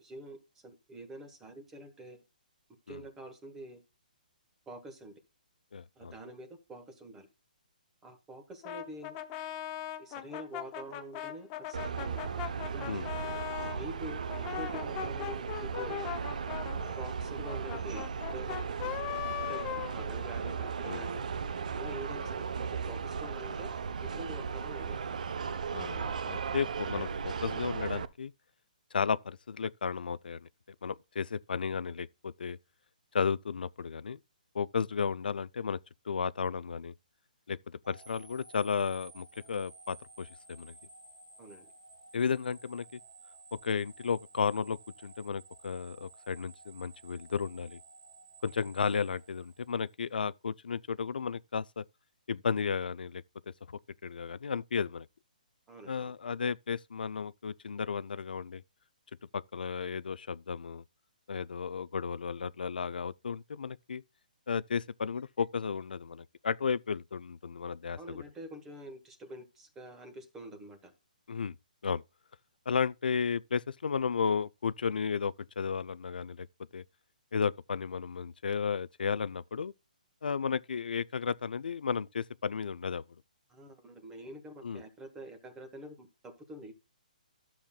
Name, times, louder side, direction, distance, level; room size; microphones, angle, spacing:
voice 1, 0.0-2.2 2.9-3.8 4.7-5.2 6.0-7.3 8.0-9.2 10.0-13.1 13.7-14.2 14.5-16.0 17.0-18.1 18.3-18.9 19.4-21.2 21.7-23.7 24.1-25.0 41.4-41.7 55.7-56.1 68.0-70.9 83.5-86.7, right 1 dB, 10° right, 1.1 m, -46 dB
voice 2, 5.7-6.1 12.9-13.1 20.8-21.1 25.7-28.3 28.9-30.5 30.8-32.6 33.1-34.2 34.5-35.8 36.1-36.9 37.5-40.7 42.1-43.0 43.5-47.8 48.4-51.8 52.3-53.2 54.0-55.1 55.9-58.6 59.3-60.8 61.3-64.0 64.5-68.2 71.3-71.5 71.8-72.0 72.7-76.5 76.7-76.8 77.3-79.7 80.2-83.0 84.6-84.8, left 6 dB, 85° left, 0.4 m, -33 dB
Brass instrument, 8.6-13.8 14.3-20.6, left 12 dB, 15° left, 0.6 m, -40 dB
sound 1, 11.7-28.1, right 6 dB, 55° right, 0.7 m, -36 dB
sound 2, 37.8-50.0, right 3 dB, 85° right, 4.1 m, -55 dB
13.0 x 7.2 x 2.3 m
hypercardioid pair, 175°, 5 cm